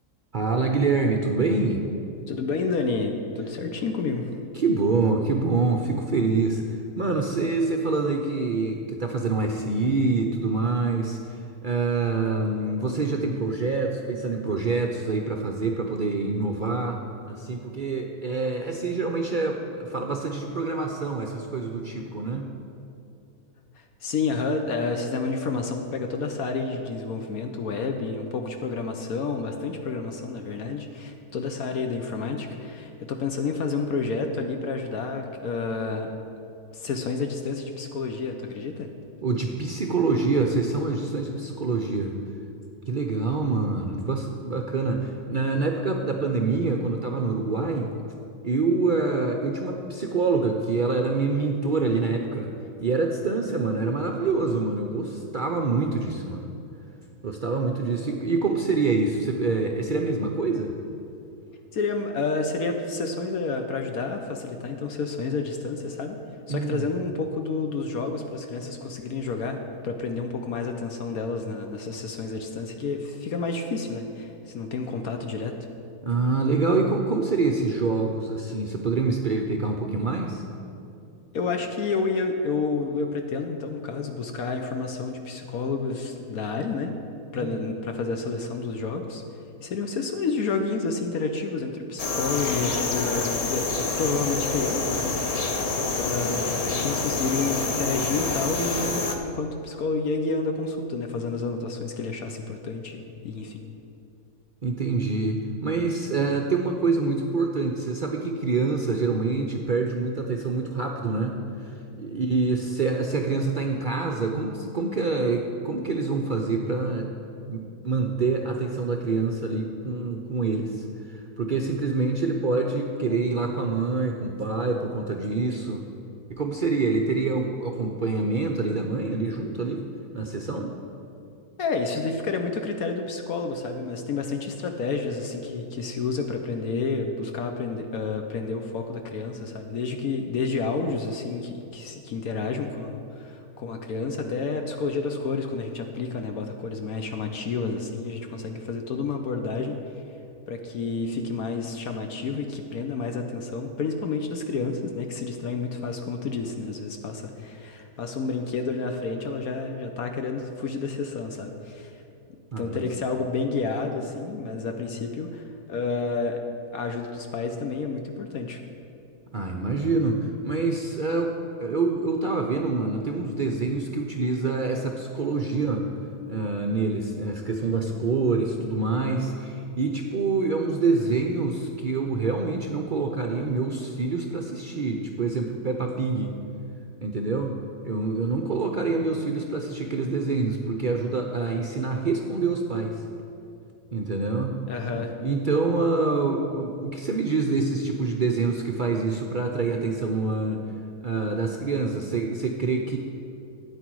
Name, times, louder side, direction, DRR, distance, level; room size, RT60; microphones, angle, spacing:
voice 1, 0.3-1.8 4.5-17.0 17.3-22.4 39.2-42.1 42.9-47.9 48.4-52.5 52.8-56.5 57.2-60.7 66.5-66.9 76.0-80.4 87.3-87.6 96.3-96.6 104.6-117.1 117.5-125.8 126.3-129.8 130.1-130.7 162.5-162.8 169.3-171.3 171.6-175.9 176.3-186.3 187.0-193.0 193.9-194.6 194.9-200.6 201.0-203.0, right 3 dB, 55° right, 2 dB, 0.6 m, -26 dB
voice 2, 2.3-4.3 24.0-36.1 36.7-38.9 41.3-41.5 61.7-66.2 66.5-75.5 81.3-86.9 87.3-89.2 89.6-93.7 94.0-95.2 96.0-103.7 131.6-149.8 150.5-162.0 162.6-165.4 165.7-166.4 166.7-168.6 194.7-195.1, left 4 dB, 70° left, 4 dB, 1.2 m, -30 dB
sound 1, 92.0-99.2, left 3 dB, 45° left, 0.5 m, -27 dB
12.5 x 8.9 x 4.7 m, 2.7 s
omnidirectional pair, 1.7 m